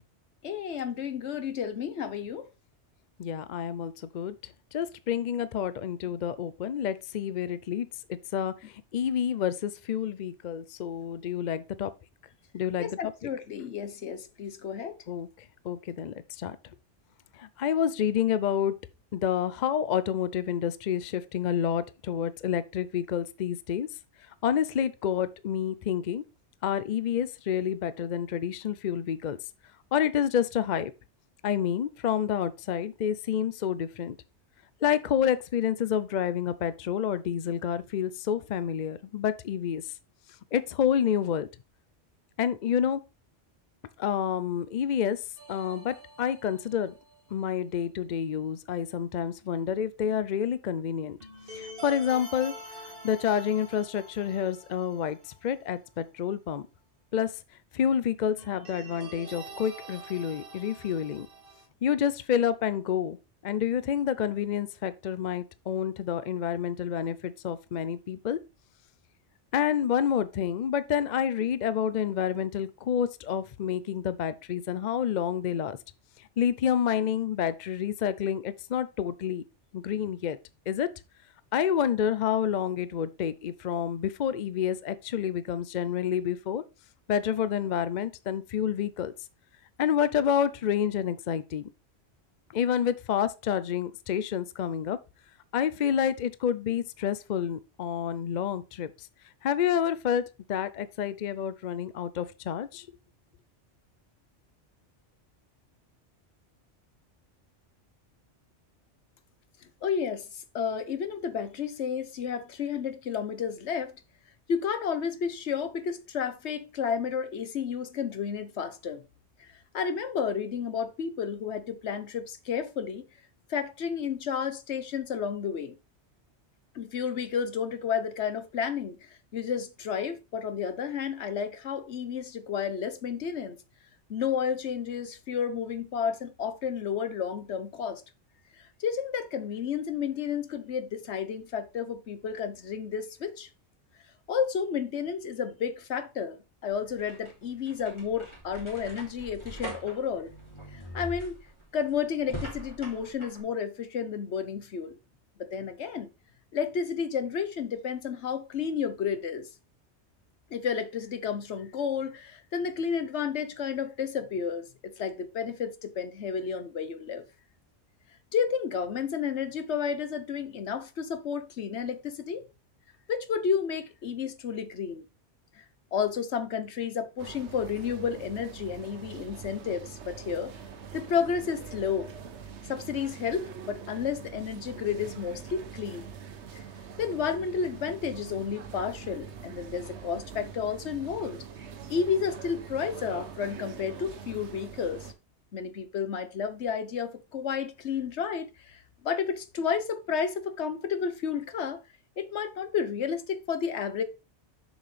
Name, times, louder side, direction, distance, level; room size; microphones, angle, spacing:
voice 1, 0.4-2.5 12.8-15.0 109.8-113.9 114.5-119.0 119.4-123.0 123.5-125.7 126.7-133.6 134.1-138.0 138.6-143.5 144.3-150.3 150.7-151.4 151.7-155.0 155.4-156.1 156.5-159.5 160.5-167.2 168.3-172.4 173.1-175.0 175.9-180.5 180.9-182.1 182.7-186.1 186.5-186.6 187.0-191.4 191.9-195.1 195.5-201.8 202.2-204.0, left 7 dB, 75° left, 1.1 m, -31 dB
voice 2, 3.2-4.3 4.7-11.9 12.5-13.1 15.1-15.3 15.6-16.6 17.4-18.7 19.1-23.9 24.4-26.2 26.6-29.4 29.9-30.9 31.4-34.2 34.8-39.8 40.5-41.5 42.4-43.0 44.0-45.2 45.5-46.9 47.3-51.2 51.5-52.5 53.0-56.6 57.1-57.3 57.7-61.3 61.8-63.2 63.4-68.4 69.5-75.8 76.4-79.4 79.7-80.4 80.7-80.9 81.5-86.6 87.1-89.1 89.8-91.7 92.5-95.0 95.5-98.9 99.4-102.9, left 9 dB, 55° left, 0.5 m, -28 dB
Calm Emtim Bell music, 45.4-47.2 51.2-55.6 55.8-55.9 58.4-61.7, right 1 dB, 50° right, 1.9 m, -46 dB
sound 1, 146.7-153.4, equal, 25° left, 2.4 m, -42 dB
sound 2, 177.2-195.1, right 7 dB, 75° right, 1.2 m, -44 dB
7.0 x 6.4 x 3.3 m
omnidirectional pair, 1.2 m